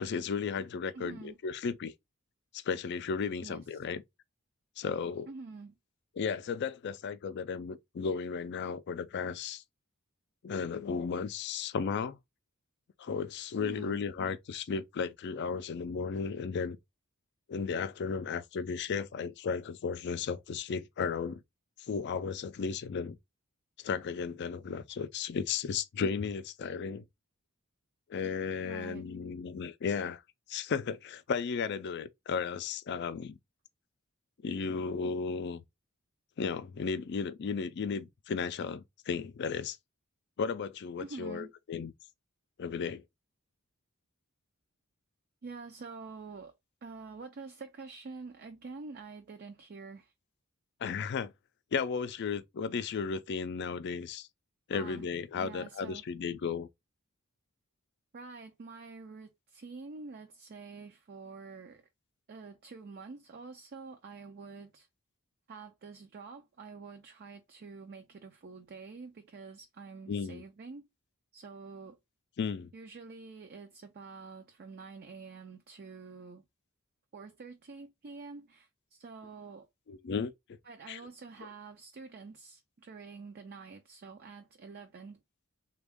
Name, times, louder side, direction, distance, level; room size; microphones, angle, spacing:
voice 1, 0.0-1.9 2.5-4.0 4.8-5.3 6.2-9.6 10.4-12.2 13.0-16.8 17.5-21.4 21.8-23.2 23.8-27.0 28.1-30.2 30.5-33.4 34.4-35.6 36.4-39.8 40.4-41.9 42.6-43.0 50.8-51.3 51.7-54.3 54.7-56.7 70.1-70.4 72.4-72.7 79.9-80.3 80.9-81.0, left 5 dB, 50° left, 0.4 m, -34 dB
voice 2, 0.9-1.4 3.4-3.8 5.3-5.8 13.6-14.0 28.6-29.1 41.0-41.5 45.4-46.5 46.8-50.1 54.7-55.1 55.3-56.0 58.1-61.9 62.3-64.9 65.5-70.8 71.3-72.0 72.7-76.4 77.1-79.7 80.6-85.2, right 4 dB, 45° right, 0.4 m, -47 dB
3.4 x 2.3 x 3.4 m
head